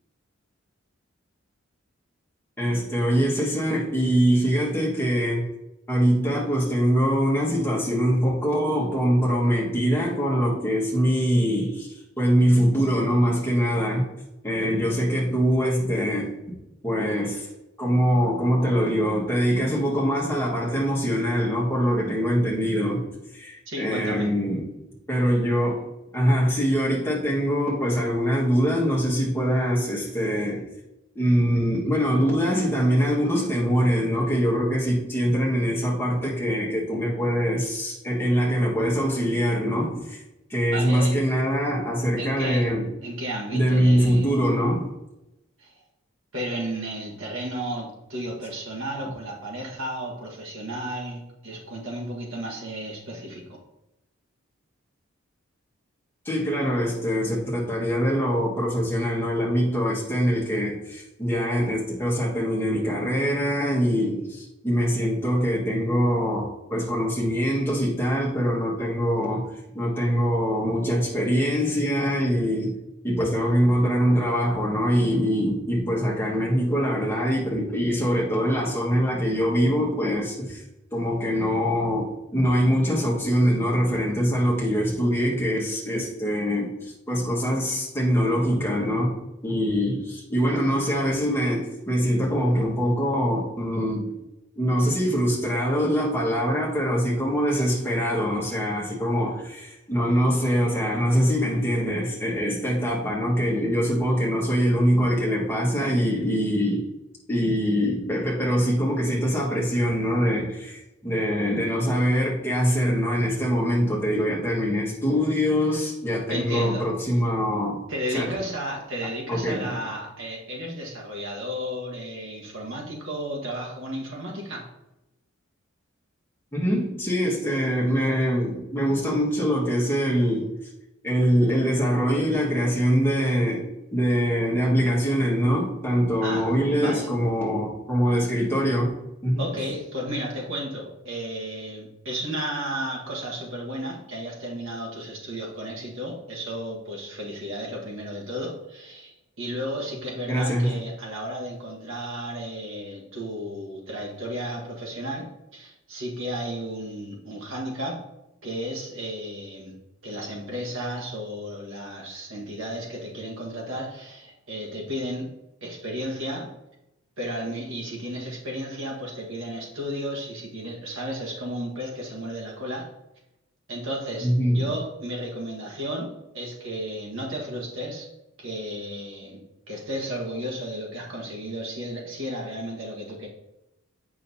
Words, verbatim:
Este, oye César, y fíjate que ahorita pues tengo una situación un poco comprometida con lo que es mi, pues mi futuro, ¿no? Más que nada. Eh, yo sé que tú, este, pues, ¿cómo, cómo te lo digo? Te dedicas un poco más a la parte emocional, ¿no? Por lo que tengo entendido. Sí, cuéntame. Em, pero yo, ajá, sí, yo ahorita tengo pues algunas dudas, no sé si puedas, este, mm, bueno, dudas y también algunos temores, ¿no? Que yo creo que sí, sí entran en esa parte que, que tú me puedes, en, en la que me puedes auxiliar, ¿no? Que es más que ¿Vale? nada ¿En acerca qué, de, en qué de ámbito mi futuro, del, ¿no? pero en el terreno tuyo personal o con la pareja o profesional? Es, cuéntame un poquito más eh, específico. Sí, claro, este, se trataría de lo profesional, ¿no? El ámbito este en el que ya, este, o sea, terminé mi carrera y, y me siento que tengo, pues, conocimientos y tal, pero no tengo, no tengo mucha experiencia y, y pues tengo que encontrar un trabajo, ¿no? Y, y, y, pues acá en México, la verdad, y, y sobre todo en la zona en la que yo vivo, pues como que no, no hay muchas opciones, ¿no? Referentes a lo que yo estudié, que es, este, pues cosas tecnológicas, ¿no? Y, y bueno, no sé, a veces me, me siento como que un poco, mm, no sé si frustrado es la palabra, pero así como desesperado, o sea, así como, no, no sé, o sea, no sé si me entiendes, e- esta etapa, ¿no? Que yo supongo que no soy el único al que le pasa y, y, y pe- pe- pero sí como que siento esa presión, ¿no? De, de, de no saber qué hacer, ¿no? En este momento, te digo, ya terminé estudios, ya tengo Entiendo. próximo, ¿Te o sea, dedicas a, te ok. dedicas a la, eh, eres desarrollador eh, informático, trabajo con informática? Ujú. Sí, este, me, me gusta mucho lo que es el, el, el desarrollo y la creación de, de, de aplicaciones, ¿no? Tanto Ah, móviles vale. como, como de escritorio. Ujú. Ok, pues mira, te cuento. Eh, es una cosa súper buena que hayas terminado tus estudios con éxito. Eso, pues felicidades, lo primero de todo. Y luego sí que es verdad Gracias. que a la hora de encontrar eh, tu trayectoria profesional, sí que hay un, un hándicap que es eh, que las empresas o las entidades que te quieren contratar eh, te piden experiencia, pero al mi- y si tienes experiencia, pues te piden estudios y si tienes, ¿sabes? Es como un pez que se muerde la cola. Entonces, Ujú. yo, mi recomendación es que no te frustres, que, que estés orgulloso de lo que has conseguido, si, es- si era realmente lo que tú querías.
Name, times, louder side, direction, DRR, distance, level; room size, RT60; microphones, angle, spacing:
voice 1, 2.6-5.4 5.9-14.1 14.4-16.6 16.8-17.5 17.8-24.7 25.1-25.8 26.1-30.6 31.1-40.2 40.5-42.8 43.5-44.9 56.2-69.5 69.7-72.7 73.0-80.6 80.9-89.2 89.4-94.2 94.6-106.9 107.3-117.8 118.1-118.3 119.3-119.8 126.5-130.5 131.0-138.9 139.2-139.4 150.3-150.7 174.2-174.7, equal, 10° left, -5 dB, 1.5 m, -23 dB
voice 2, 23.6-24.3 40.7-41.2 42.2-42.7 43.0-44.3 45.6-45.8 46.3-53.6 116.3-116.9 117.9-124.7 136.2-137.1 139.4-158.0 158.4-159.8 160.0-165.3 165.6-166.5 167.2-172.9 173.7-178.1 178.4-179.4 179.7-183.3, equal, 65° right, -2 dB, 1.6 m, -33 dB
7.7 x 5.8 x 2.8 m, 0.92 s
head